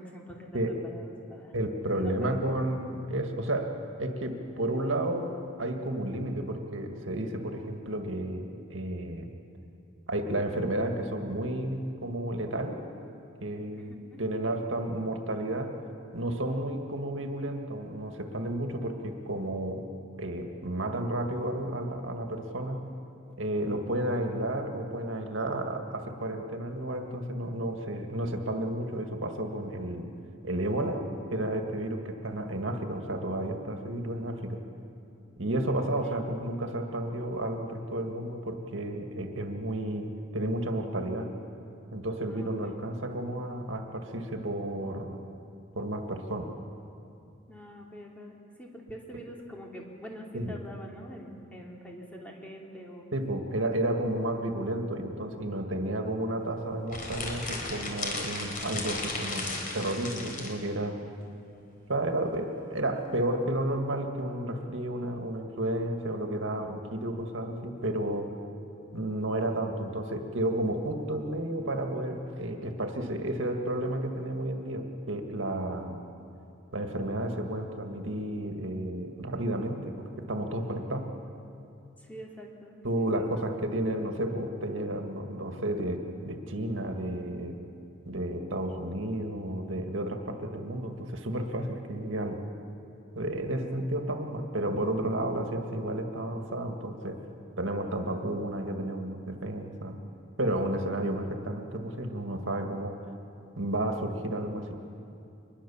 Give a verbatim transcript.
Eh, el problema con eso, o sea, es que por un lado hay como un límite porque se dice, por ejemplo, que eh, hay las enfermedades que son muy como letales, que tienen alta mortalidad, no son muy como virulentas, no se expanden mucho porque como eh, matan rápido a, a la, a la persona, eh, los pueden aislar o pueden aislar, hacer cuarentena en el lugar, entonces no, no se, no se expanden mucho. Eso pasó con el, el ébola, que era este virus que está en, en África, o sea, todavía está ese virus en África. Y eso ha pasado, o sea, nunca se ha expandido al resto del mundo porque es, es muy, tiene mucha mortalidad. Entonces el virus no alcanza como a, a esparcirse por, por más personas. Ah, ok, ok. Sí, porque este virus como que, bueno, sí Sí. tardaba, ¿no? En, en fallecer la gente o... Sí, po, era, era como más virulento y entonces y no tenía como una tasa de mortalidad como un- algo como terrorífico, sino que era, o sea, era, era peor que lo normal, que un resfrío, una, una influencia o lo que da bronquitis o cosas así, pero no era tanto, entonces quedó como justo en medio para poder eh, esparcirse. Ese es el problema que tenemos hoy en día, que la, las enfermedades se pueden transmitir eh, rápidamente porque estamos todos conectados. Sí, exacto. Sí, Tú las sí. cosas que tienes, no sé, pues te llegan, no, no sé, de, de China, de, de Estados Unidos, de, de otras partes del mundo. Entonces es súper fácil que llegue algo. De- En ese sentido estamos mal. Pero por otro lado, la ciencia igual está avanzada, entonces tenemos estas vacunas, ya tenemos defensa. Pero es un escenario perfectamente posible, uno no sabe cómo va a surgir algo así.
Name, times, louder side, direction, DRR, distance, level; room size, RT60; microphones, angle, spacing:
voice 1, 0.0-1.5 1.9-2.6 6.1-6.3 13.8-14.2 23.3-23.4 35.7-36.2 42.3-42.8 47.5-53.1 82.0-83.5, equal, 5° left, -1 dB, 3.0 m, -45 dB
voice 2, 1.5-3.7 4.0-5.3 5.6-9.3 10.1-12.8 13.4-15.7 16.1-19.8 20.2-22.8 23.4-30.1 30.4-31.0 31.3-34.6 35.4-41.3 41.9-45.2 45.8-46.5 50.3-50.5 53.1-61.0 61.9-68.3 68.9-76.0 76.7-81.1 82.8-87.6 88.1-92.4 93.1-97.2 97.6-100.0 100.4-103.0 103.6-104.8, right 1 dB, 70° right, 4 dB, 1.9 m, -32 dB
sound 1, 56.9-60.6, left 3 dB, 45° left, 4.1 m, -35 dB
24.0 x 21.0 x 7.2 m, 2.6 s
head